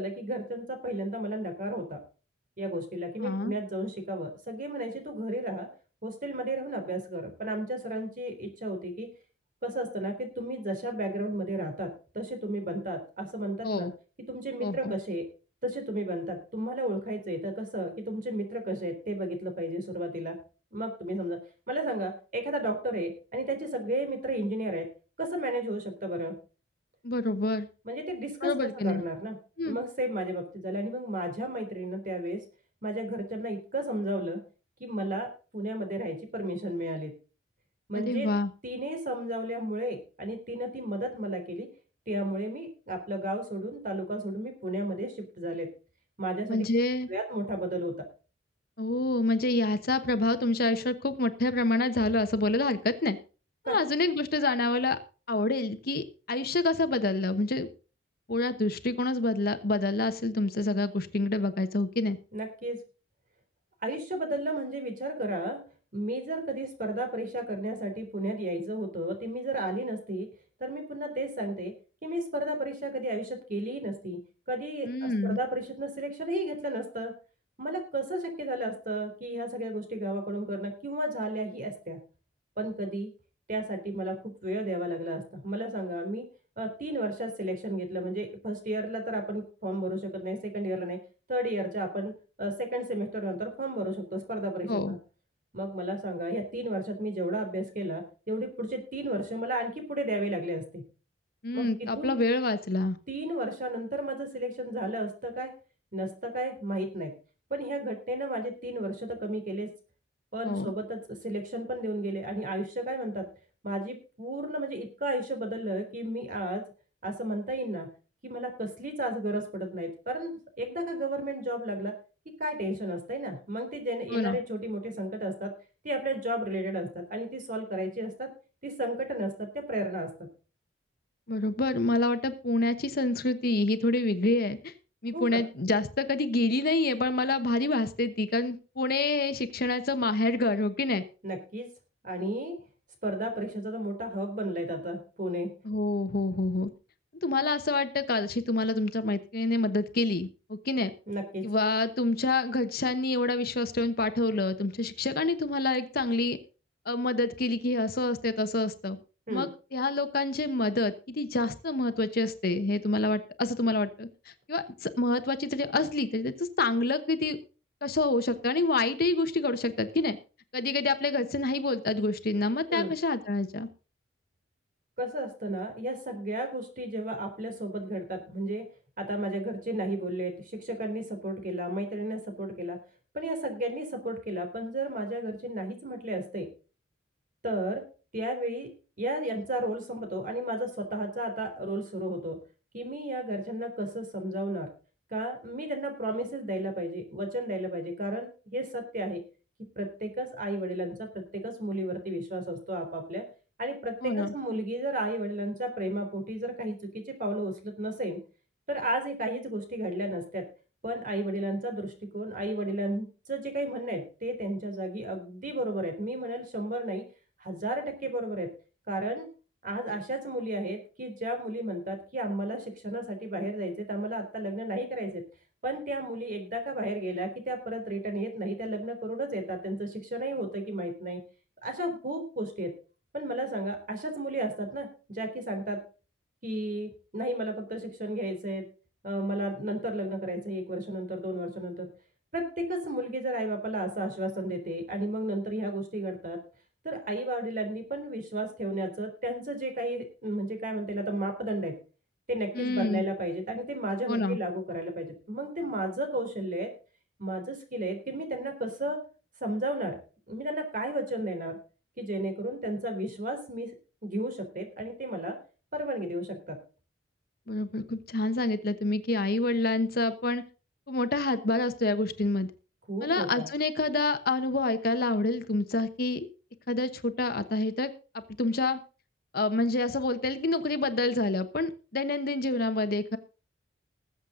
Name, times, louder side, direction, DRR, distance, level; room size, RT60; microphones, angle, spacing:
voice 1, 0.0-2.0 2.6-5.7 6.0-9.1 9.6-13.9 14.3-15.2 15.6-20.4 20.7-21.4 21.7-24.9 25.2-26.4 27.8-28.5 28.8-29.4 29.6-32.4 32.8-34.4 34.8-35.3 35.5-37.1 37.9-38.3 38.6-41.7 42.1-45.7 46.2-46.6 47.1-48.1 53.7-53.8 62.3-62.8 63.8-65.6 65.9-70.3 70.6-71.7 72.0-74.2 74.5-77.1 77.6-82.0 82.6-83.1 83.5-86.2 86.6-91.0 91.3-95.0 95.5-100.8 101.5-102.1 103.1-105.5 105.9-107.1 107.5-109.7 110.3-113.3 113.6-116.6 117.0-117.9 118.2-121.9 122.4-125.5 125.8-128.3 128.6-130.1 135.1-135.4 141.2-141.7 142.0-142.5 143.0-145.5 151.1-151.5 159.3-159.5 172.7-172.9 175.0-178.7 179.0-182.8 183.1-186.5 187.4-187.8 188.1-188.7 189.0-192.4 192.7-194.7 195.1-199.2 199.8-203.2 203.6-208.2 208.7-210.4 210.8-217.0 217.4-218.5 218.9-219.3 219.6-225.2 225.6-231.2 231.6-232.7 233.1-235.8 236.4-238.6 239.0-241.9 242.3-246.4 246.8-251.8 252.3-256.7 257.2-259.0 259.4-260.0 260.3-261.5 262.0-263.7 264.0-265.4 265.7-266.6 272.9-273.5, right 1 dB, 50° right, 5 dB, 3.9 m, -33 dB
voice 2, 3.2-3.5 13.6-13.9 14.6-14.9 27.0-27.7 28.4-29.0 29.6-29.8 37.9-38.5 46.5-47.1 48.8-53.2 53.6-55.0 55.3-57.7 58.3-62.2 74.8-75.4 94.7-94.9 101.4-103.0 110.4-110.7 124.1-124.4 131.3-134.7 135.0-141.0 145.6-146.7 147.2-150.9 151.4-156.4 156.8-159.0 159.3-164.1 164.5-167.4 167.8-170.2 170.5-173.7 204.0-204.3 252.5-253.0 254.1-254.4 267.5-270.4 270.9-272.5 273.0-276.3 276.7-278.8 279.3-283.2, left 2 dB, 55° left, 11 dB, 1.1 m, -27 dB
20.0 x 7.9 x 3.8 m, 0.34 s
head